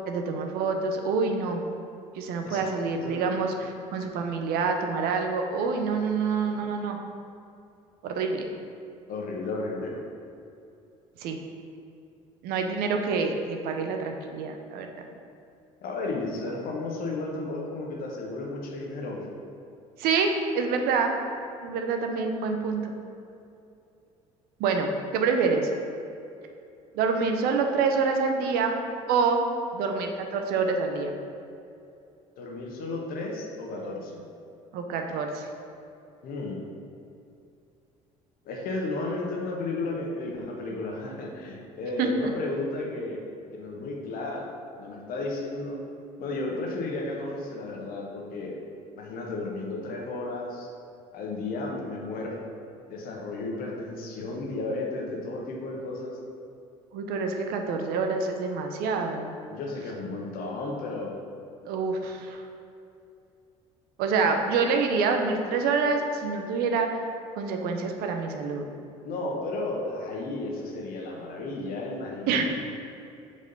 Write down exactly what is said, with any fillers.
de tomar fotos, uy, no, que usted no pueda salir, digamos, con su familia a tomar algo, uy, no, no, no, no, no, no, horrible. Horrible, horrible. Sí, no hay dinero que, que pague la tranquilidad, la verdad. Ay, ser famoso igual tampoco como que te asegure mucho dinero. Sí, es verdad, es verdad también, buen punto. Bueno, ¿qué prefieres? ¿Dormir solo tres horas al día o dormir catorce horas al día? ¿Dormir solo tres o catorce? O catorce. Mm. Es que nuevamente es una película que, eh, una película, eh, una pregunta que, que no es muy clara. No me está diciendo. Bueno, yo preferiría catorce, la verdad, porque imagínate durmiendo tres horas al día, me muero. Desarrollo hipertensión, diabetes, de todo tipo de cosas. Uy, pero es que catorce horas es demasiado. Yo sé que es un montón, pero Uf. O sea, yo elegiría dormir tres horas si no tuviera consecuencias para mi salud. no, pero ahí eso sería la maravilla, imagínate.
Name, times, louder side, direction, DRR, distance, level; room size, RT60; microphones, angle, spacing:
voice 1, 0.1-1.6 2.1-7.0 8.0-8.5 11.2-11.4 12.4-14.9 20.0-21.1 21.6-23.0 24.6-25.7 26.9-28.8 29.1-29.5 29.7-31.1 34.7-35.5 42.0-42.3 56.9-59.4 61.7-62.5 64.0-67.0 67.4-68.7 72.3-72.4, right 4 dB, 70° right, 4 dB, 0.7 m, -27 dB
voice 2, 2.4-3.3 9.1-9.9 15.8-19.3 32.4-34.2 36.2-36.7 38.4-43.2 43.6-45.8 46.2-48.6 48.9-50.7 51.1-52.4 52.9-56.2 59.5-61.2 69.0-72.4, left 2 dB, 65° left, 0 dB, 1.2 m, -33 dB
5.0 x 4.2 x 5.2 m, 2.6 s
hypercardioid pair, 65°, 16 cm